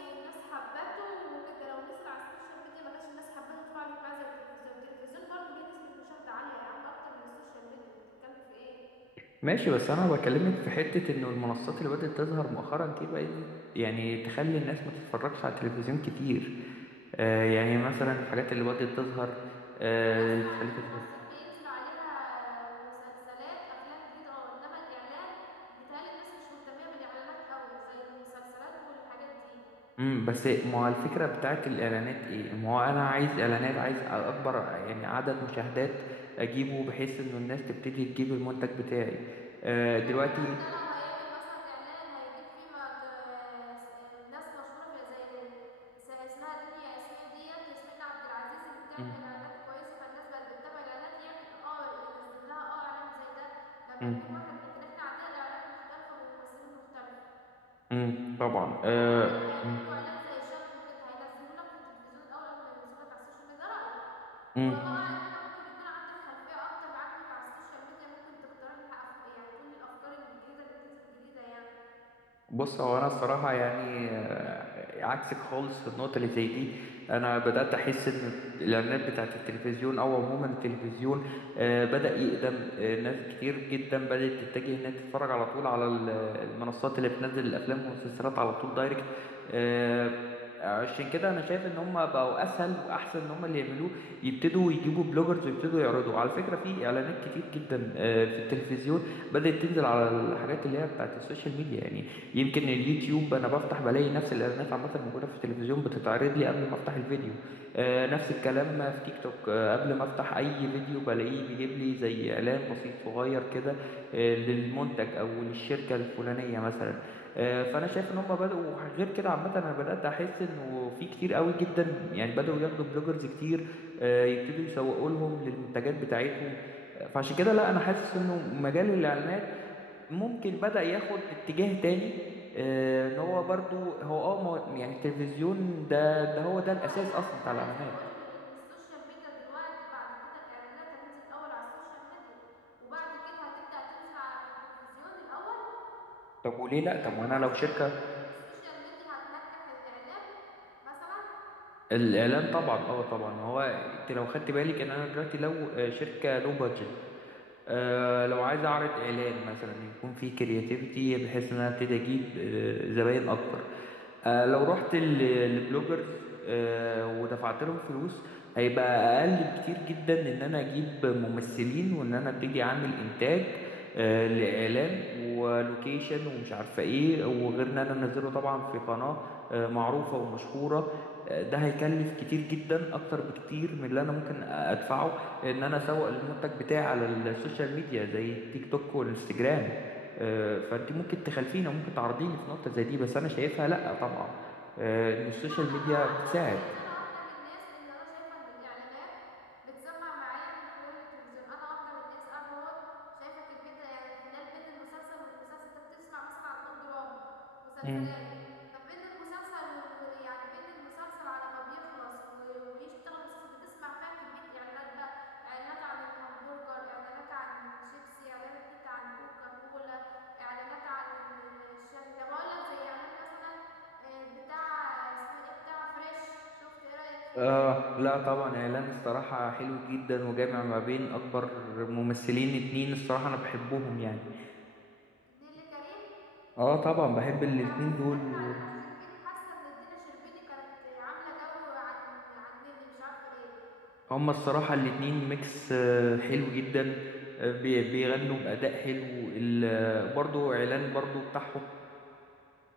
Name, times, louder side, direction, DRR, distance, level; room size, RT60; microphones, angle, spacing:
voice 1, 0.0-8.8 20.0-25.4 25.7-29.6 40.0-45.5 46.1-53.5 53.9-57.1 58.9-63.9 64.6-71.7 136.6-142.4 142.8-145.7 146.9-150.3 150.8-151.3 195.3-199.1 199.6-202.8 203.2-207.2 207.6-208.3 208.7-215.1 215.4-220.0 220.3-223.6 224.0-227.5 235.2-236.1 237.6-243.5, left 1 dB, 65° left, -2 dB, 1.2 m, -43 dB
voice 2, 9.4-13.5 13.7-20.7 30.0-40.6 49.0-49.1 54.0-54.2 57.9-59.3 59.6-59.8 64.5-64.8 72.5-78.3 78.6-90.1 90.6-129.7 130.1-132.1 132.5-137.9 146.4-147.5 147.8-147.9 151.9-156.9 157.3-157.4 157.7-163.4 163.7-166.2 166.4-188.4 188.7-189.7 190.2-196.6 207.8-208.1 227.3-234.5 236.6-238.6 244.1-251.6, left 1 dB, 10° left, 4 dB, 0.3 m, -31 dB
11.5 x 4.6 x 4.7 m, 2.9 s
head